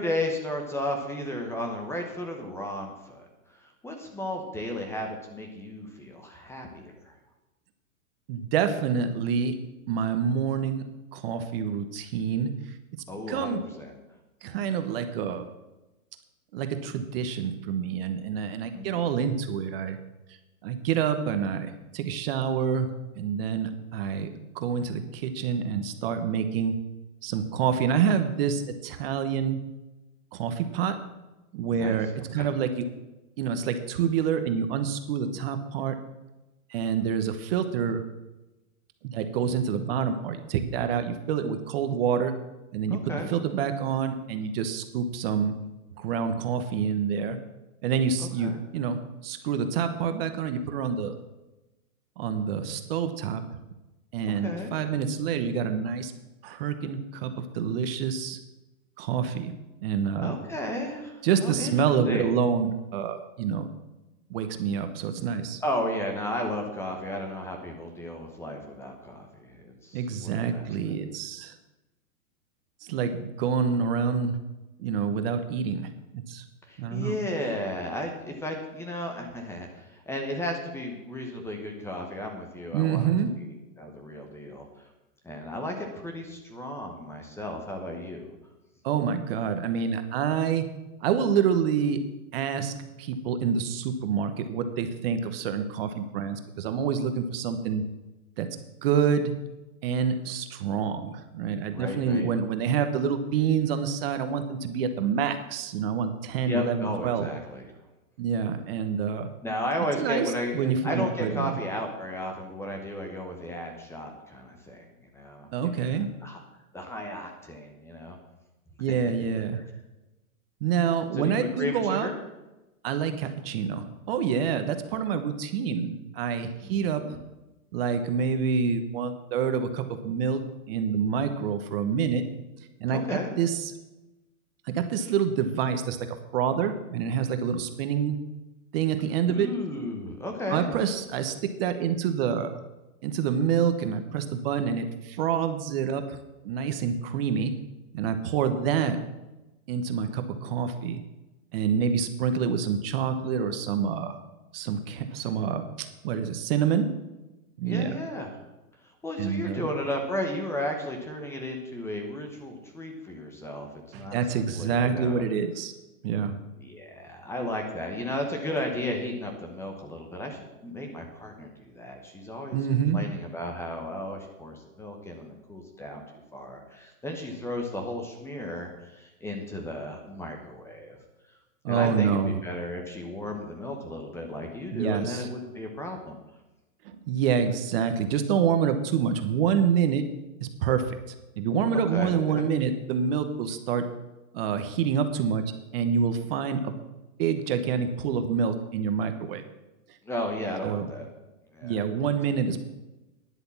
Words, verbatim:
day starts off either on the right foot or the wrong foot. What small daily habits make you feel happier? Definitely my morning coffee routine. It's Oh, become one hundred percent. kind of like a like a tradition for me, and and I, and I get all into it. I I get up and I take a shower, and then I go into the kitchen and start making some coffee. And I have this Italian coffee pot where Nice. it's kind of like you you know it's like tubular, and you unscrew the top part, and there's a filter that goes into the bottom part. You take that out, you fill it with cold water, and then you put the Okay. filter back on, and you just scoop some ground coffee in there, and then you s- you Okay. you know screw the top part back on, and you put it on the on the stove top, and Okay. five minutes later, you got a nice perking cup of delicious coffee, and uh, Okay. just the Oh, smell of it interesting. alone, uh, you know, wakes me up. So it's nice. Oh yeah, no, I love coffee. I don't know how people deal with life without coffee. It's one of the best Exactly. things. It's it's like going around, you know, without eating. It's I don't know. Yeah, I if I you know, and it has to be reasonably good coffee. I'm with you. I want it to Mm-hmm. be uh, the real deal, and I like it pretty strong myself. How about you? Oh my God. I mean, I I will literally ask people in the supermarket what they think of certain coffee brands, because I'm always looking for something that's good and strong, right? I Right, definitely, right. when when they have the little beans on the side, I want them to be at the max. You know, I want ten, Yep. eleven, Oh, twelve. exactly. Yeah, and uh Now I it's always get when nice when I you I find don't the get right one. coffee out very often, but what I do, I go with the ad shot kind of thing. You know, give me the Okay. the, hi- the high octane. You know. Yeah, yeah. Now, So do when you I put do cream and go out, sugar? I like cappuccino. Oh yeah, that's part of my routine. I heat up like maybe one third of a cup of milk in the micro for a minute, and I got Okay. this I got this little device that's like a frother, and it has like a little spinning thing at the end of it. Ooh. I Okay. press I stick that into the into the milk, and I press the button, and it froths it up nice and creamy, and I pour that into my cup of coffee, and maybe sprinkle it with some chocolate or some uh some ca- some uh what is it, cinnamon. Yeah, Yeah, yeah. Well, so and you're uh, doing it up right. You are actually turning it into a ritual treat for yourself. It's not that's simply like exactly what a, it is. Yeah. yeah, I like that. You know, that's a good idea, heating up the milk a little bit. I should make my partner do that. She's always Hmm. complaining about how, oh, she pours the milk in and it cools it down too far. Then she throws the whole schmear into the microwave. And I Oh think it'd be no. better if she warmed the milk a little bit like you do, and then it Yes. wouldn't be a problem. Yeah, exactly. Just don't warm it up too much. One minute is perfect. If you warm it up more Okay, than one okay. minute, the milk will start uh, heating up too much, and you will find a big, gigantic pool of milk in your microwave. Oh, yeah, I don't want So, that. Yeah. yeah, one minute is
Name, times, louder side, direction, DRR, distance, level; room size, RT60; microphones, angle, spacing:
voice 1, 0.0-3.3 3.5-7.1 13.1-13.9 18.7-19.0 31.7-32.0 32.4-32.5 42.9-43.3 48.2-48.6 54.4-54.7 60.2-62.3 65.6-71.0 76.6-83.1 83.4-84.9 85.2-88.3 101.7-102.3 106.4-107.6 109.4-114.8 115.1-116.4 116.7-118.2 118.9-119.6 121.1-122.1 126.6-127.2 132.9-133.3 139.3-140.7 157.6-158.3 158.8-163.7 163.9-165.2 166.6-172.6 172.9-176.0 176.3-181.0 181.7-186.2 191.7-192.5 200.0-201.1 201.5-201.8, left 1 dB, 5° left, 3 dB, 1.1 m, -34 dB
voice 2, 8.3-9.6 9.9-12.5 12.9-13.6 14.4-15.4 16.5-20.0 20.6-26.7 27.2-29.6 30.3-31.0 31.5-32.9 33.4-36.0 36.7-38.0 39.0-42.3 42.7-45.6 46.0-47.4 47.8-51.1 52.2-53.4 54.1-56.1 56.4-58.4 59.0-59.5 59.8-60.5 61.2-63.7 64.3-65.6 69.9-71.5 72.8-74.4 74.8-75.9 76.1-76.4 76.8-77.2 82.7-83.3 88.8-90.7 91.0-92.0 92.3-97.9 98.4-98.6 98.8-99.4 99.8-107.3 108.2-109.3 110.0-110.3 110.5-111.6 115.5-116.2 118.8-119.6 120.6-122.1 122.8-127.1 127.7-130.4 130.7-132.2 132.8-133.6 134.7-138.2 138.7-139.5 140.5-142.5 143.0-146.2 146.4-147.5 147.9-149.0 149.7-151.0 151.5-154.2 154.5-156.9 157.6-158.0 159.2-159.6 163.9-165.7 166.0-166.4 172.5-173.0 181.6-182.4 184.7-185.3 186.8-190.1 190.4-191.0 191.4-193.9 194.3-195.4 195.7-196.7 197.2-199.4 200.6-200.9 201.6-202.6, right 7 dB, 40° right, 9 dB, 1.1 m, -27 dB
10.5 x 7.9 x 7.1 m, 1.0 s
hypercardioid pair, 145°, 43 cm